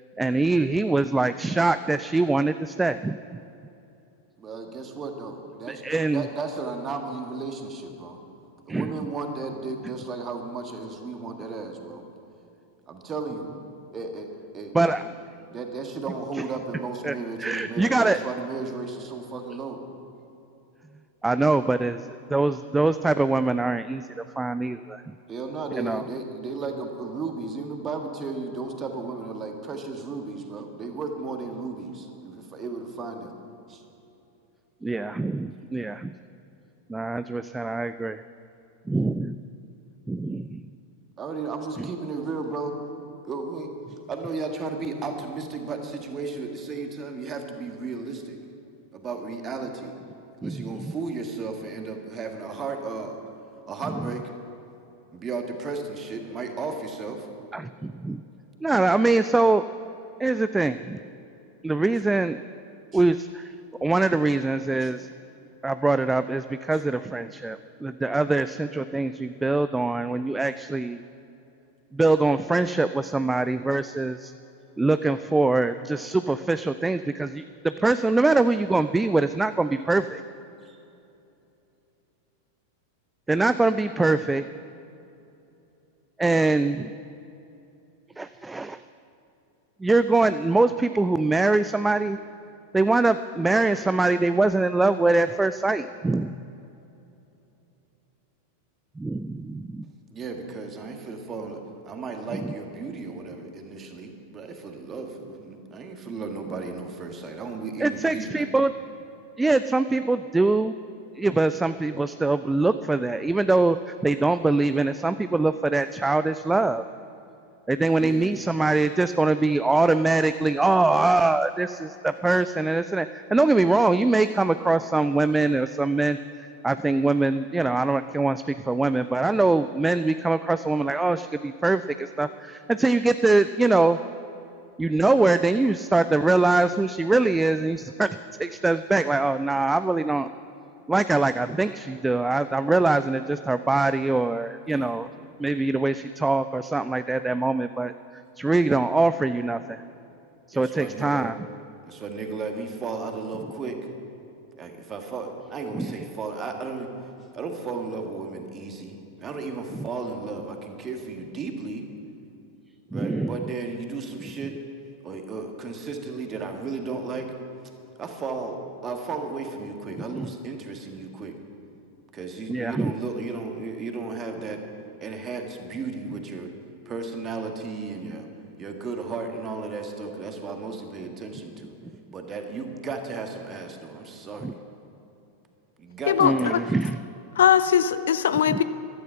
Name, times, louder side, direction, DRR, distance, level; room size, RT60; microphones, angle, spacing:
voice 1, 0.2-3.2 5.7-6.3 8.7-8.9 14.7-15.0 17.0-18.2 21.2-25.1 25.8-26.0 34.8-36.1 36.9-38.2 38.9-39.4 40.1-40.7 41.8-41.9 50.4-50.9 57.5-58.2 58.6-59.6 60.2-61.0 61.6-62.4 62.9-63.5 63.8-65.1 65.6-71.0 71.9-74.3 74.8-80.2 83.3-84.5 86.2-86.9 88.2-88.8 89.8-92.2 92.7-96.3 99.0-99.8 107.8-108.7 109.4-110.7 111.2-116.8 117.7-134.0 134.8-140.3 140.9-145.1 145.4-147.9 148.4-149.8 150.5-151.4 155.7-155.9 159.7-159.9 162.9-163.3 170.2-170.3 172.5-172.9 184.4-184.5 186.2-187.0 188.5-188.6, right 2 dB, 10° right, 12 dB, 0.3 m, -23 dB
voice 2, 4.4-8.2 8.7-12.0 12.9-13.5 13.9-14.7 15.0-15.1 15.5-19.8 25.3-33.4 33.7-33.8 41.2-42.7 43.3-43.7 44.1-48.4 48.9-49.9 50.4-53.2 53.7-54.3 55.1-57.3 62.9-63.0 64.8-64.9 80.6-80.8 100.1-108.5 117.9-118.3 144.7-144.9 150.5-151.3 151.9-153.8 154.6-156.9 157.3-161.9 162.9-164.5 165.0-167.3 168.0-171.3 172.1-174.6 175.0-176.5 176.9-178.3 178.6-181.8 182.1-184.5 185.8-186.5, right 4 dB, 25° right, 4 dB, 1.8 m, -34 dB
voice 3, 187.4-188.6, left 9 dB, 60° left, 15 dB, 0.4 m, -19 dB
15.0 x 12.5 x 5.8 m, 2.8 s
figure-of-eight pair, 90°, 0 cm